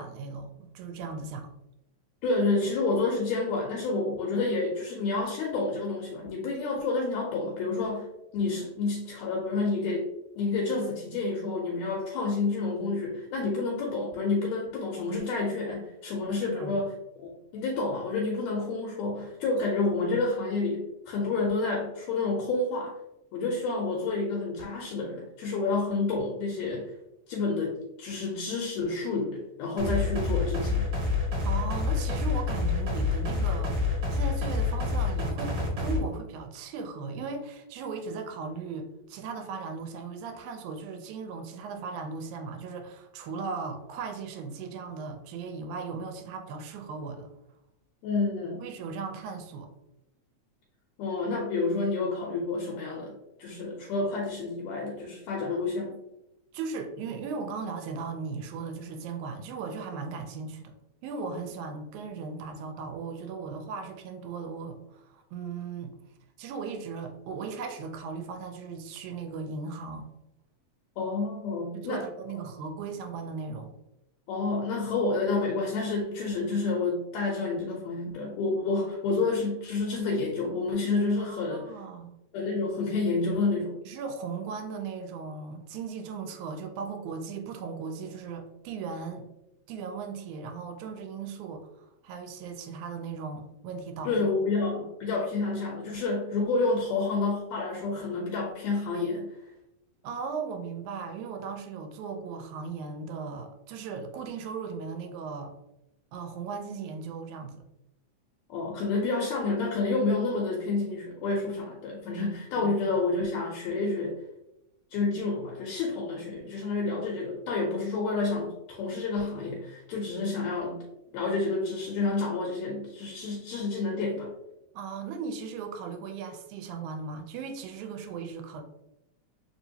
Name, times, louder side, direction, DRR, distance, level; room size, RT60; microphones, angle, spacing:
voice 1, 0.0-1.5 16.4-16.8 31.4-33.8 34.1-47.3 48.6-49.7 56.5-60.7 61.0-66.0 66.4-70.1 71.7-73.7 81.2-82.2 83.9-89.3 89.7-94.3 100.0-105.5 106.1-107.6 112.2-112.3 112.5-112.8 124.7-128.6, right 5 dB, 85° right, 5 dB, 1.9 m, -37 dB
voice 2, 2.2-8.1 8.3-10.1 10.4-16.9 17.5-22.9 23.3-26.9 27.3-30.8 48.0-48.6 51.0-56.0 71.0-72.1 74.3-81.7 82.3-83.8 94.0-99.3 108.5-114.2 114.9-120.8 121.1-124.3, left 3 dB, 75° left, -1 dB, 1.7 m, -29 dB
sound 1, 29.8-36.0, left 4 dB, 65° right, 1.7 m, -28 dB
4.4 x 2.8 x 2.7 m, 0.89 s
omnidirectional pair, 3.4 m